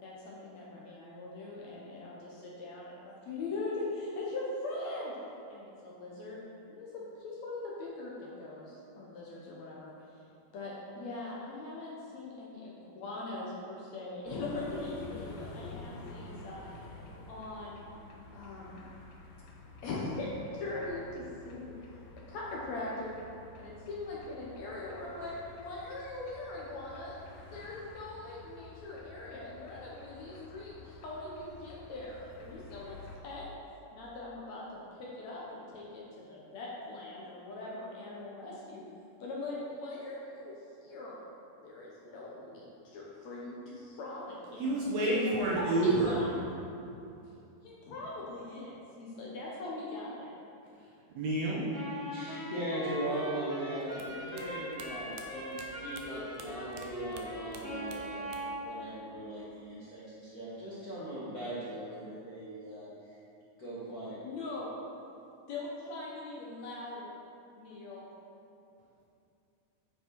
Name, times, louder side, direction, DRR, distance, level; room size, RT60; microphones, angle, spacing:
voice 1, 0.0-5.1 5.5-6.4 6.7-9.9 10.5-16.7 17.1-17.8 18.3-18.8 19.8-23.2 23.6-33.5 33.9-38.8 39.2-40.5 40.8-41.2 41.6-44.7 45.0-46.3 47.6-50.5 64.2-64.7 65.5-67.1 67.6-68.1, left 2 dB, 65° left, -4 dB, 1.9 m, -41 dB
sound 1, 14.3-33.2, left 3 dB, 85° left, 2.6 m, -50 dB
voice 2, 44.6-46.2 51.2-51.7, right 2 dB, 65° right, -5 dB, 1.9 m, -28 dB
Wind instrument woodwind instrument, 51.7-58.7, right 1 dB, 25° right, 1.8 m, -40 dB
voice 3, 52.1-63.1 63.6-64.2, right 1 dB, 40° left, -11 dB, 1.3 m, -39 dB
sound 2, 53.9-56.9 57.1-58.7 58.9-59.7, right 6 dB, 85° right, 2.3 m, -50 dB
9.6 x 5.2 x 4.5 m, 2.7 s
omnidirectional pair, 3.9 m